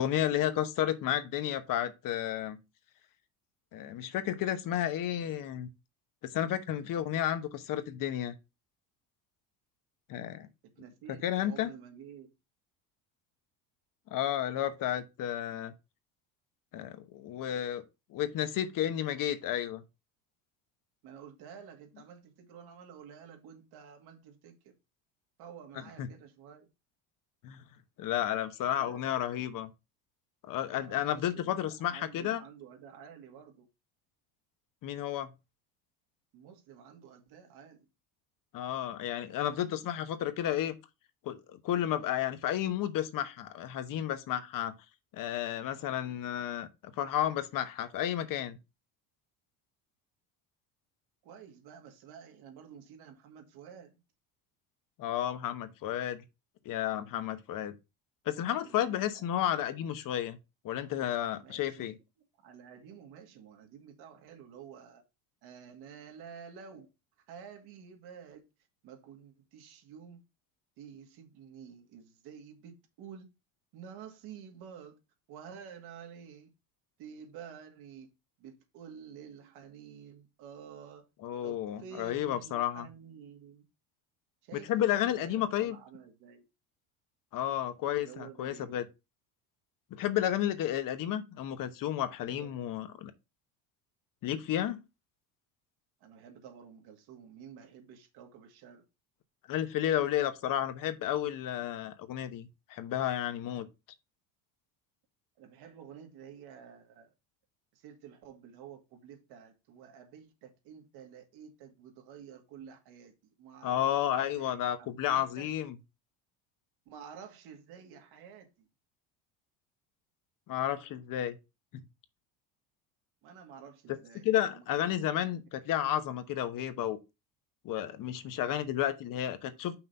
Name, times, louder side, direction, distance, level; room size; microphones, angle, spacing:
voice 1, 0.0-2.6 3.7-5.7 6.3-8.3 10.1-10.5 11.1-11.7 14.1-15.7 16.7-17.8 18.1-19.8 26.0-26.1 27.4-27.6 28.0-29.7 30.4-32.4 34.8-35.3 38.5-40.8 41.2-44.7 45.1-48.6 55.0-56.2 56.6-57.7 58.3-60.4 60.6-62.0 81.2-82.9 84.5-85.8 87.3-88.8 89.9-93.1 94.2-94.8 99.5-103.7 113.6-115.7 120.5-121.4 121.7-121.8 124.2-127.0 127.6-129.8, left 11 dB, 55° left, 1.1 m, -32 dB
voice 2, 10.8-12.3 21.0-24.7 25.4-26.7 28.8-29.2 30.7-33.7 36.3-37.9 51.2-54.0 58.6-59.3 61.4-62.0 62.4-65.0 65.4-66.9 67.3-68.4 68.8-70.2 70.8-73.3 73.7-75.0 75.3-76.5 77.0-78.1 78.4-81.0 81.4-83.6 84.4-86.4 88.0-88.9 92.2-92.6 96.0-98.8 105.4-107.1 107.7-115.5 116.9-118.7 123.2-125.1 125.6-125.7, right 7 dB, 70° right, 2.1 m, -50 dB
5.8 x 3.9 x 5.6 m
supercardioid pair, 105°, 40 cm